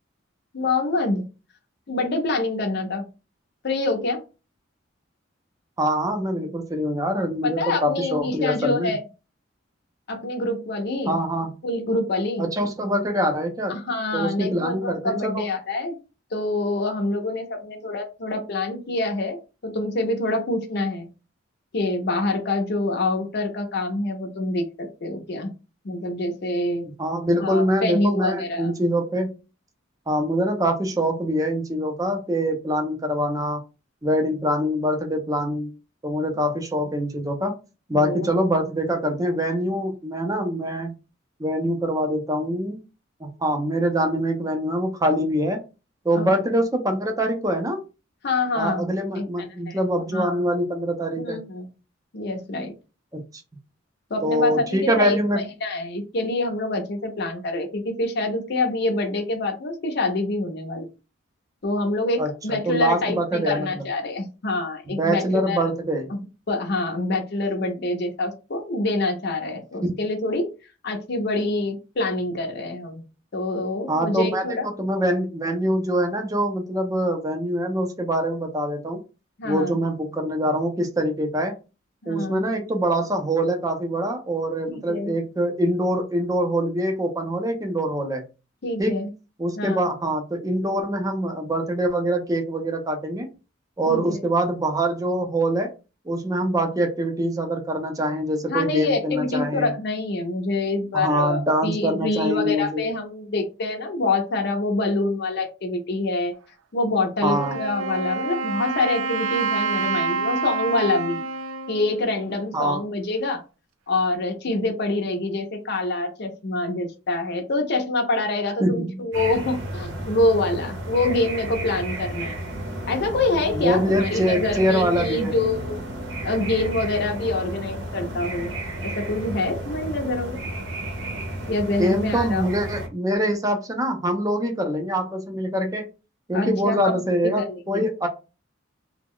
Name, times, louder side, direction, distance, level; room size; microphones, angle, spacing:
voice 1, 0.5-1.2 1.9-3.0 3.6-4.2 7.4-9.0 10.1-11.2 11.6-12.5 13.7-16.0 16.3-19.4 19.6-21.1 21.7-25.5 25.8-26.9 27.4-28.7 37.9-38.3 46.2-46.3 48.2-48.9 49.2-50.4 51.2-51.7 52.1-52.7 54.1-60.9 61.6-65.6 66.1-70.5 70.8-73.0 73.3-74.7 79.4-79.8 82.0-82.4 84.7-85.1 88.6-89.1 89.6-89.8 93.9-94.2 98.5-106.3 106.7-111.2 111.7-113.4 113.9-122.3 122.9-125.8 126.2-128.5 128.8-130.4 131.5-132.5 136.3-137.0 137.3-137.8, left 2 dB, 55° left, 0.5 m, -26 dB
voice 2, 5.8-8.9 11.1-11.6 12.4-13.7 14.1-15.5 27.0-29.4 30.1-33.6 34.0-35.7 36.0-37.6 37.9-40.9 41.4-42.8 43.2-45.6 46.0-47.8 48.5-51.4 53.1-53.2 54.2-55.4 62.2-63.8 64.9-66.1 69.9-70.0 73.9-79.0 79.4-81.6 82.1-88.2 88.8-89.1 89.4-93.3 93.8-95.7 96.1-99.7 100.9-102.9 107.2-107.5 112.5-112.8 118.6-119.0 123.5-125.3 131.8-135.9 136.3-138.1, equal, 15° right, 0.5 m, -24 dB
Wind instrument woodwind instrument, 107.2-113.0, right 4 dB, 85° right, 0.3 m, -28 dB
sound 1, 119.1-132.9, right 1 dB, 65° right, 0.8 m, -32 dB
2.3 x 2.0 x 3.6 m
head